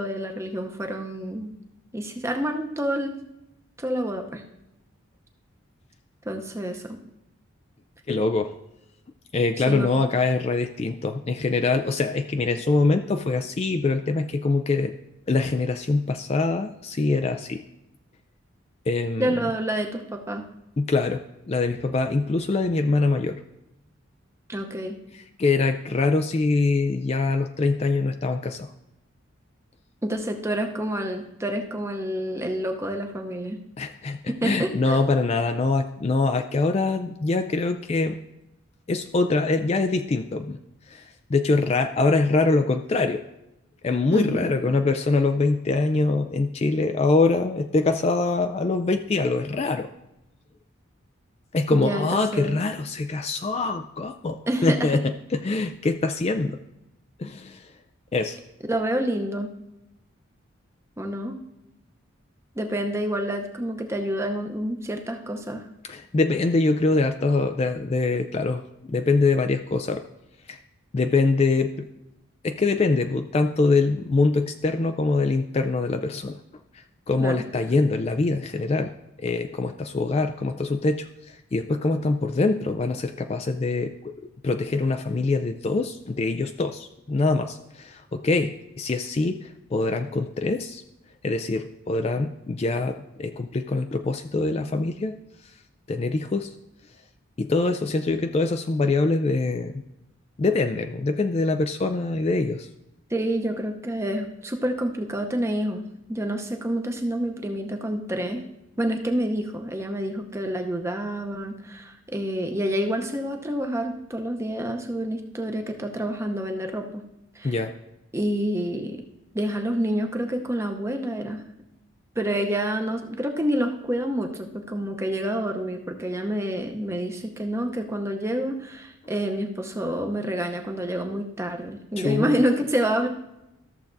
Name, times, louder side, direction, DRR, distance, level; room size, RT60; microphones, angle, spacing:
voice 1, 0.0-1.5 1.9-3.2 3.8-4.4 6.3-7.0 9.7-9.9 19.2-20.5 24.5-25.0 30.0-33.6 34.3-35.0 44.1-44.5 51.7-52.6 54.5-54.9 58.7-59.5 61.0-61.4 62.6-65.6 77.2-77.4 103.1-108.4 108.8-117.0 117.3-117.5 118.1-119.0 119.3-121.4 122.2-133.1, right 1 dB, 15° right, 5 dB, 0.7 m, -28 dB
voice 2, 8.1-8.5 9.3-14.9 15.3-17.6 18.9-19.5 20.8-21.2 21.5-23.4 25.1-28.7 33.8-38.2 38.9-40.6 40.9-43.2 43.8-49.9 51.5-56.6 57.2-57.7 58.1-58.4 65.8-70.0 70.5-70.6 70.9-71.9 72.4-76.4 76.7-78.9 79.2-84.1 84.4-90.8 91.2-95.2 95.9-96.5 97.4-99.8 100.4-102.7 117.4-117.7 132.0-132.4, left 3 dB, 30° left, 7 dB, 0.3 m, -24 dB
13.5 x 7.1 x 2.6 m, 0.90 s
head